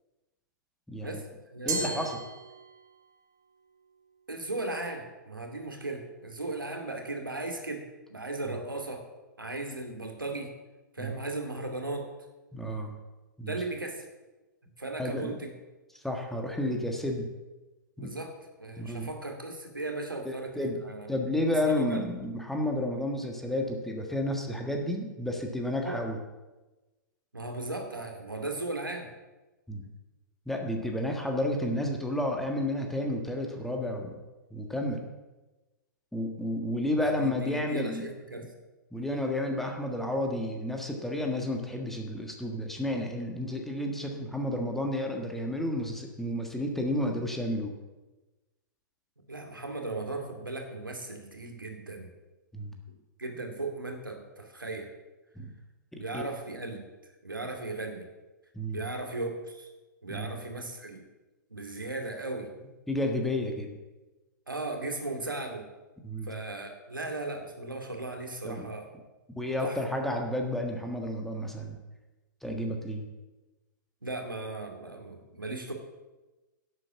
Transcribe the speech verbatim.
يعني بس ايه اللي يعني حصل؟ الذوق العام، ما هو دي المشكله، الذوق العام بقى كده، بقى عايز كده، بقى عايز الرقاصه، عايز البلطجي، فاهم، عايز المهرجانات. اه. ده اللي بيكسب. فانا هذا كمنتج، صح، هروح للي كاسبني. بالظبط، مش آه. هفكر قصه ايه يا باشا وخساره ايه، طب انا طب ليه بقى بالنسبه لي ملك. م- محمد رمضان مسلسلاته بتبقى فيها نفس الحاجات دي بس بتبقى ناجحة قوي؟ ما هو بالظبط، ما هو ده الذوق العام. لا، دي بتبقى ناجحة لدرجة الناس بتقول له اعمل منها تاني وتالت ورابع و... وكمل. و... و... وليه بقى ما ما لما دي دي انا بيعمل شايفها كارثه. وليه لما بيعمل بقى احمد العوضي نفس الطريقة الناس ما بتحبش الاسلوب ده؟ اشمعنى إيه اللي انت إيه اللي انت شايف محمد رمضان ده يقدر يعمله المسلس- الممثلين التانيين ما قدروش يعملوه؟ لا، محمد رمضان خد بالك ممثل تقيل جدا، جدا فوق ما انت تتخيل. إيه إيه؟ بيعرف يقلد، بيعرف يغني، بيعرف يرقص، مم. بيعرف يمثل بزيادة قوي. في جاذبية كده. اه جسمه مساعده. مم. فلا لا لا، بسم الله ما شاء الله عليه طب الصراحة. وايه اكتر بحر. حاجة عجباك بقى لمحمد رمضان مثلا تعجبك ليه؟ لا، ما ما- ماليش توب.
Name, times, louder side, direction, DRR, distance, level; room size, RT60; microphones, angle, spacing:
voice 1, 0.9-1.2 1.6-2.2 11.0-11.1 12.5-12.9 13.4-13.6 15.0-15.4 15.9-17.3 18.0-18.1 18.8-19.1 20.2-20.8 21.1-26.2 29.7-29.9 30.5-34.1 34.5-35.1 36.1-38.1 38.9-47.7 52.5-52.7 55.3-55.5 55.9-56.3 58.5-58.8 60.1-60.3 62.9-63.8 66.0-66.3 68.4-68.6 69.4-71.8 72.4-73.0, left 1 dB, ahead, 2 dB, 1.5 m, -31 dB
voice 2, 1.5-2.1 4.3-9.1 9.4-10.5 10.9-12.1 12.8-12.9 13.5-14.1 14.8-15.5 18.0-18.3 18.6-21.1 21.5-22.0 25.8-26.0 27.3-29.1 37.0-38.5 49.3-52.1 52.9-54.9 55.9-56.8 57.2-58.1 58.7-59.7 60.0-61.0 61.5-62.5 64.5-65.7 66.2-68.9 69.6-69.8 74.0-75.7, right 2 dB, 80° right, 3 dB, 2.3 m, -37 dB
Glass, 1.7-3.1, right 4 dB, 55° right, 2.4 m, -35 dB
10.5 x 8.1 x 7.2 m, 1.1 s
figure-of-eight pair, 110°, 11 cm